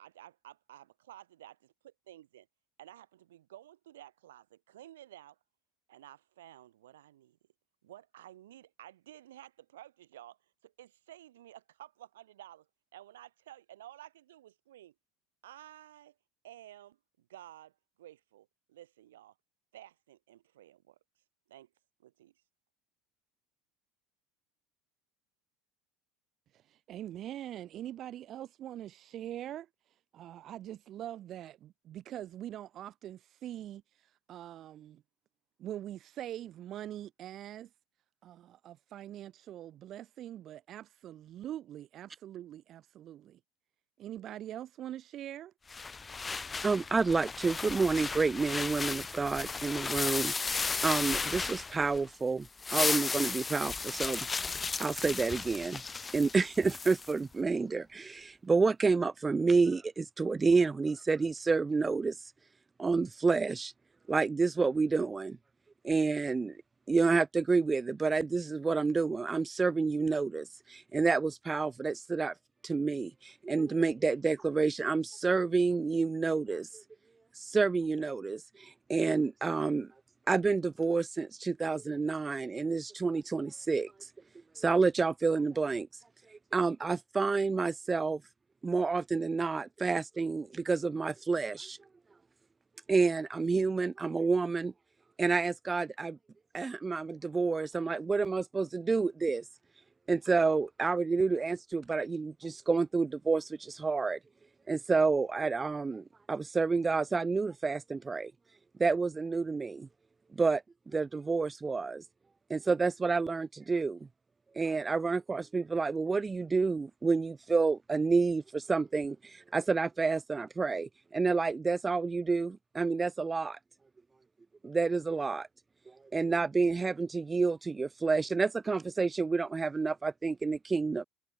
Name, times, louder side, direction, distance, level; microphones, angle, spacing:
voice 1, 0.0-2.5 2.8-5.4 5.9-7.4 7.8-10.4 10.6-14.9 15.4-16.2 16.4-19.3 19.7-21.0 21.5-21.7 22.0-22.3, right 13 dB, 75° right, 8.0 m, -53 dB
voice 2, 26.5-35.0 35.6-37.7 38.2-43.4 44.0-45.5, right 12 dB, 45° right, 2.1 m, -43 dB
sound 1, 45.7-52.1 52.4-57.1, left 4 dB, 20° left, 4.0 m, -35 dB
voice 3, 46.6-54.5 54.8-55.8 56.1-62.3 62.8-63.7 64.1-65.4 65.8-66.6 66.9-72.3 72.6-76.8 77.3-79.9 80.3-84.1 84.5-86.0 86.3-88.2 88.6-91.8 92.9-94.7 95.2-96.2 96.5-99.4 100.1-104.2 104.7-108.3 108.8-109.9 110.4-112.0 112.5-114.0 114.5-123.6 124.6-125.5 125.9-131.0, right 4 dB, 20° right, 0.5 m, -29 dB
hypercardioid pair, 70°, 0 cm